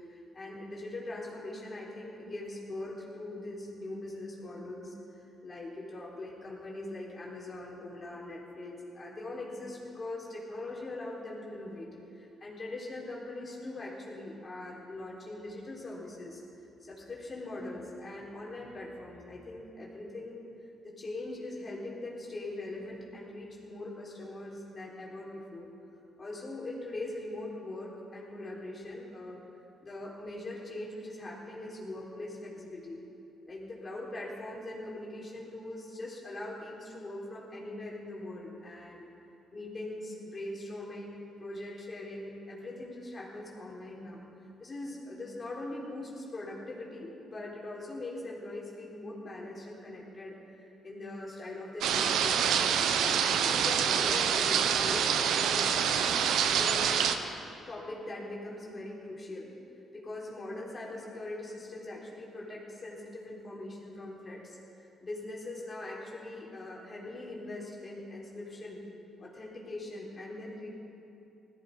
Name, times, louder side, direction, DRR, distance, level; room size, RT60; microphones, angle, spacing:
voice 1, 0.1-4.9 5.4-16.4 16.8-20.5 20.8-25.7 26.2-29.4 29.8-33.0 33.5-39.1 39.5-44.2 44.6-52.5 53.0-56.9 57.7-59.5 59.9-64.6 65.0-68.8 69.2-70.7, left 2 dB, 35° left, -4 dB, 3.6 m, -41 dB
sound 1, 51.8-57.2, right 7 dB, 80° right, 0.8 m, -26 dB
17.0 x 14.5 x 4.9 m, 2.8 s
cardioid pair, 90°, 0 cm